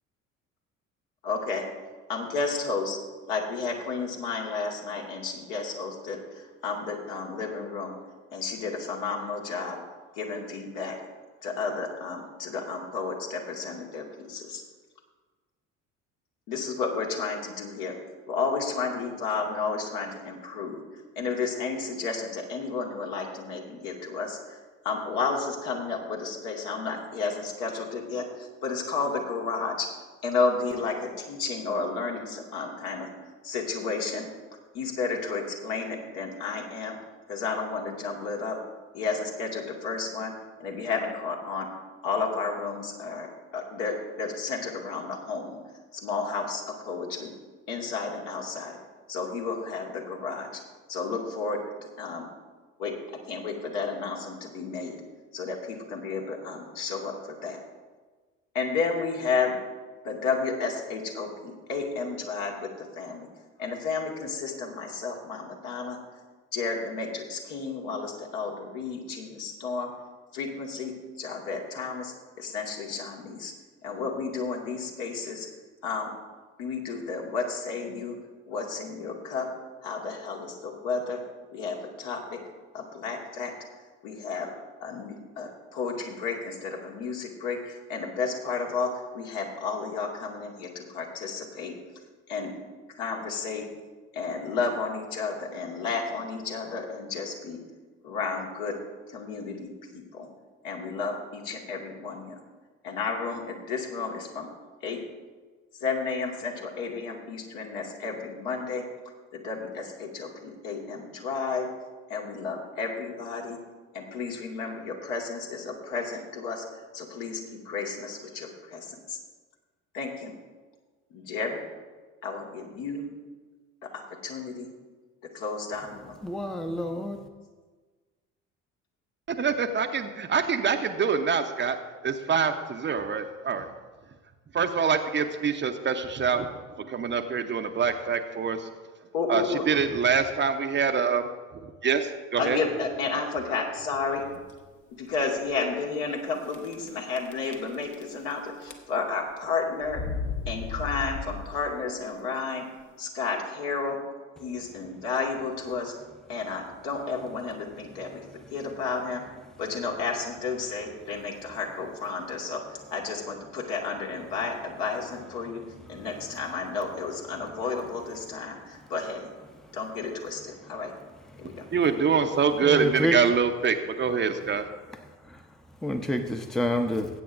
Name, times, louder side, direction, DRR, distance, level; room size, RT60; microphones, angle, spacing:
voice 1, 1.2-1.7 2.1-3.0 3.3-8.0 8.3-9.8 10.2-11.0 11.4-14.6 16.5-18.0 18.3-20.8 21.2-24.6 24.8-29.9 30.2-33.1 33.4-34.3 34.7-37.0 37.3-38.6 38.9-41.7 42.0-45.6 45.9-47.3 47.7-48.8 49.1-50.6 50.9-51.7 52.0-52.3 52.8-53.0 53.3-55.0 55.3-57.6 58.5-59.6 60.0-63.3 63.6-66.0 66.5-69.9 70.3-73.5 73.8-75.5 75.8-76.1 76.6-78.2 78.5-79.5 79.8-81.2 81.5-82.4 82.7-83.5 84.0-91.8 92.3-92.6 93.0-93.7 94.1-97.6 98.0-98.8 99.1-100.3 100.6-102.4 102.8-104.5 104.8-105.0 105.8-108.9 109.3-111.7 112.1-113.6 113.9-116.7 116.9-119.2 119.9-120.3 121.1-121.6 122.2-123.1 123.8-124.7 125.3-126.2 139.1-139.8 142.4-144.3 144.9-150.1 150.5-152.7 153.0-154.0 154.4-155.9 156.3-159.3 159.6-165.6 165.9-169.3 169.7-171.0 171.4-171.7, left 4 dB, 65° left, 0 dB, 1.9 m, -32 dB
voice 2, 126.2-127.2 172.6-173.2 175.8-177.1, left 1 dB, ahead, 6 dB, 0.8 m, -28 dB
voice 3, 129.3-131.8 132.0-133.7 134.5-136.5 136.8-138.7 139.3-141.3 141.8-142.6 171.7-174.7, right 6 dB, 30° right, 7 dB, 0.8 m, -25 dB
sound 1, 144.1-144.5 145.1-145.2 145.5-145.6 146.5-146.9 147.2-148.3 148.6-149.2 149.8-151.8, left 4 dB, 50° left, 1.3 m, -35 dB
20.0 x 8.6 x 2.6 m, 1.4 s
figure-of-eight pair, 60°, 39 cm